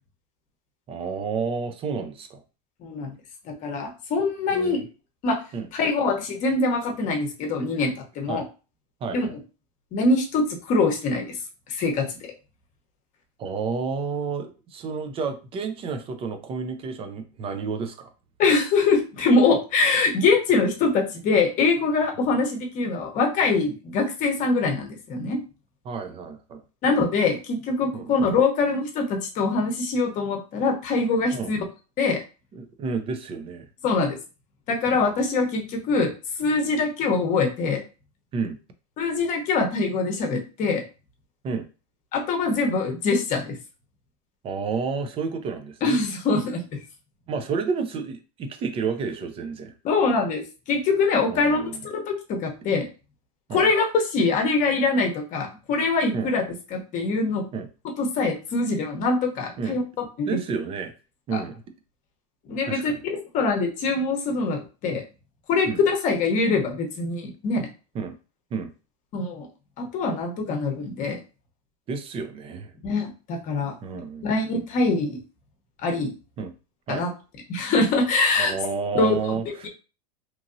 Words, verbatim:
ああ、そうなんですか。そうなんです。だから、そんなへえ。に、まあ、うん。タイ語は私全然分かってないんですけど、にねん経ってはい。も。はい。でも、何一つ苦労してないです。生活で。ああ、その、じゃあ、現地の人とのコミュニケーション、何語ですか？でも、現地の人たちで英語がお話しできるのは若い学生さんぐらいなんですよね。はいはいはい。なので、結局ここのローカルの人たちとお話ししようと思ったら、タイ語がうん。必要で、うん、ですよね。そうなんです。だから私は結局、数字だけを覚えて、うん。数字だけはタイ語で喋って、うん。あとは全部ジェスチャーです。ああ、そういうことなんですね。そうなんです。まあ、それでもつ、生きていけるわけでしょ、全然。そうなんです。結局ね、お買い物するときとかって、こはい。れが欲しい、あれがいらないとか、これはいうん。くらですかっていうのうん。ことさえ通じればなんとか通っうん。たってでできるすよね。うか。ん。で、別に確かに。レストランで注文するのだって、これくうん。ださいが言えれば別にね、うん。うん。その、あとはなんとかなるんで、ですよね。ね、だから、うん。来年タイありうん。かはい。なって。ああ、衝動的。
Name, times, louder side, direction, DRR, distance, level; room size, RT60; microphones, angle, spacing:
voice 1, 0.9-2.4 4.5-4.9 5.5-5.7 8.3-8.4 9.0-9.4 13.4-18.1 25.8-26.6 27.9-28.1 31.3-31.5 32.5-33.7 34.9-35.0 38.3-38.6 41.4-41.6 44.4-46.0 47.3-49.7 51.3-51.9 53.5-53.7 56.1-56.3 57.5-57.7 59.6-59.8 60.3-60.9 61.3-61.5 62.7-63.0 65.7-65.8 67.9-68.1 68.5-68.7 71.9-72.7 73.8-74.3 76.4-76.5 76.9-77.0 78.4-79.7, right 5 dB, 25° right, 8 dB, 0.4 m, -30 dB
voice 2, 2.8-3.1 3.5-4.8 5.2-5.4 5.7-8.4 9.1-9.3 9.9-11.4 11.7-12.3 18.4-25.4 26.8-31.6 32.0-32.2 33.8-34.2 34.7-36.1 36.4-37.8 39.0-40.8 42.1-43.6 45.8-46.8 49.8-50.4 50.7-52.9 53.5-56.4 56.7-57.4 58.0-59.8 60.2-60.4 61.3-61.4 62.5-65.0 65.5-67.7 69.1-69.5 69.8-71.2 72.8-73.7 74.2-75.2 75.8-76.1 76.9-77.1 77.5-78.5 78.9-79.4 79.6-79.7, left 3 dB, 40° left, 2 dB, 0.9 m, -23 dB
2.9 x 2.5 x 2.6 m, 0.32 s
supercardioid pair, 130°, 21 cm